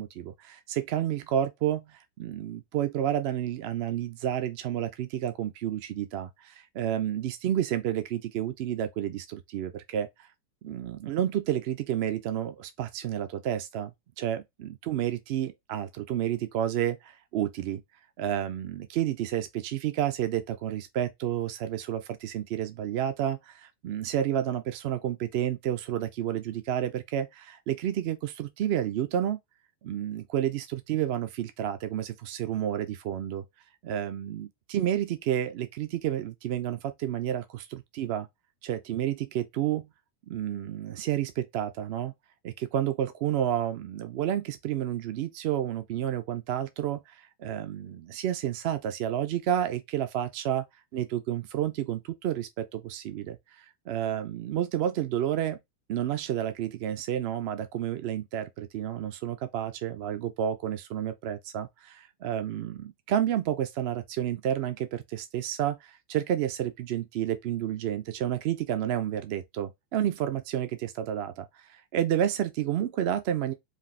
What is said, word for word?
motivo. Se calmi il corpo, mhmm, puoi provare ad anali analizzare, diciamo, la critica con più lucidità. Ehm, distingui sempre le critiche utili da quelle distruttive, perché, mhmm, non tutte le critiche meritano spazio nella tua testa. Cioè, mhmm, tu meriti altro, tu meriti cose utili. Ehm, chiediti se è specifica, se è detta con rispetto, serve solo a farti sentire sbagliata, mhmm, se arriva da una persona competente o solo da chi vuole giudicare, perché le critiche costruttive aiutano, mhmm, quelle distruttive vanno filtrate come se fosse rumore di fondo. Ehm, ti meriti che le critiche ve ti vengano fatte in maniera costruttiva, cioè ti meriti che tu, mhmm, sia rispettata, no, e che quando qualcuno, mhmm, vuole anche esprimere un giudizio, un'opinione o quant'altro, ehm, sia sensata, sia logica e che la faccia nei tuoi confronti con tutto il rispetto possibile. Ehm, molte volte il dolore non nasce dalla critica in sé, no, ma da come la interpreti, no: "Non sono capace, valgo poco, nessuno mi apprezza". Ehm, cambia un po' questa narrazione interna anche per te stessa, cerca di essere più gentile, più indulgente, cioè una critica non è un verdetto, è un'informazione che ti è stata data e deve esserti comunque data in mani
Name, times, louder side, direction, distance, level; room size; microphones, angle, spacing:
voice 1, 0.0-10.3 10.6-13.9 14.2-17.8 18.2-29.4 29.8-33.4 33.8-38.3 38.6-39.9 40.3-42.1 42.4-50.6 50.9-55.6 55.9-73.5, right 10 dB, 45° right, 0.5 m, -30 dB
4.8 x 2.6 x 3.2 m
figure-of-eight pair, 90°, 0 cm